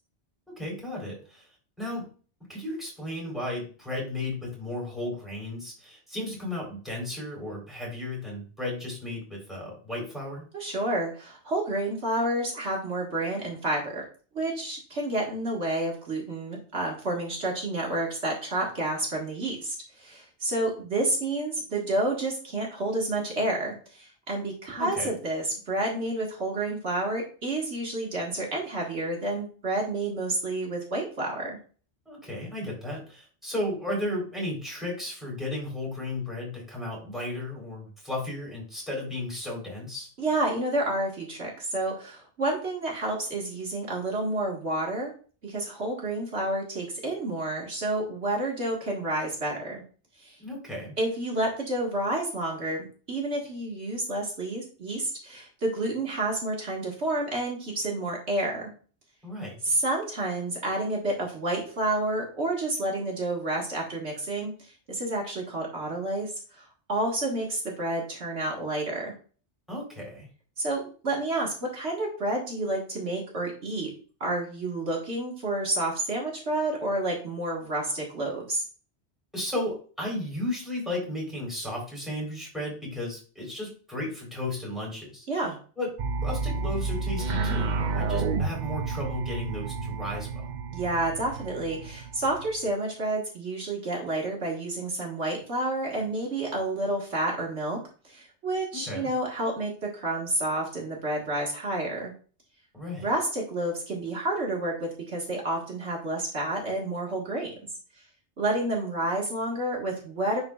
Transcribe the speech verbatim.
Okay, got it. Now, could you explain why bread made with more whole grains seems to come out denser or heavier than bread just made with uh, white flour? Oh, sure. Whole grain flours have more bran and fiber, which can get in the way of gluten, um, forming stretchy networks that trap gas from the yeast. So, this means the dough just can't hold as much air. And because Okay, of this, bread made with whole grain flour is usually denser and heavier than bread made mostly with white flour. okay, I get that. So, are there any tricks for getting whole grain bread to come out lighter or fluffier instead of being so dense? Yeah, you know, there are a few tricks. So, one thing that helps is using a little more water because whole grain flour takes in more, so wetter dough can rise better. Okay, If you let the dough rise longer, even if you use less leas- yeast, the gluten has more time to form and keeps in more air. right. Sometimes adding a bit of white flour or just letting the dough rest after mixing, this is actually called autolyse, also makes the bread turn out lighter. Okay. So let me ask, what kind of bread do you like to make or eat? Are you looking for soft sandwich bread or like more rustic loaves? So, I usually like making softer sandwich bread because it's just great for toast and lunches. Yeah. But rustic loaves are tasty too. I just have more trouble getting those to rise well. Yeah, definitely. Softer sandwich breads usually get lighter by using some white flour and maybe a little fat or milk, which, you Okay. know, help make the crumbs soft and the bread rise higher. Right. Rustic loaves can be harder to work with because they often have less fat and more whole grains. Letting them rise longer with wetter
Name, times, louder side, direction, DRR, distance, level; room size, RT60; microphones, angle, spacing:
voice 1, 0.6-1.5 1.8-2.1 2.5-10.4 24.8-25.1 32.1-40.1 50.4-51.0 59.2-59.7 69.7-70.3 79.3-85.3 85.8-85.9 86.2-90.5 98.7-99.1 102.7-103.1, left 1 dB, ahead, -4 dB, 3.8 m, -34 dB
voice 2, 10.5-14.0 14.3-31.6 40.2-45.1 45.4-49.8 50.2-50.4 51.0-58.7 59.6-69.2 70.6-73.9 74.2-78.6 85.3-85.6 90.7-97.8 98.0-102.1 103.0-107.5 108.4-110.4, right 1 dB, 70° right, -2 dB, 2.0 m, -30 dB
sound 1, 86.0-92.7, right 4 dB, 50° right, 0.6 m, -30 dB
10.5 x 4.4 x 2.4 m, 0.39 s
omnidirectional pair, 1.2 m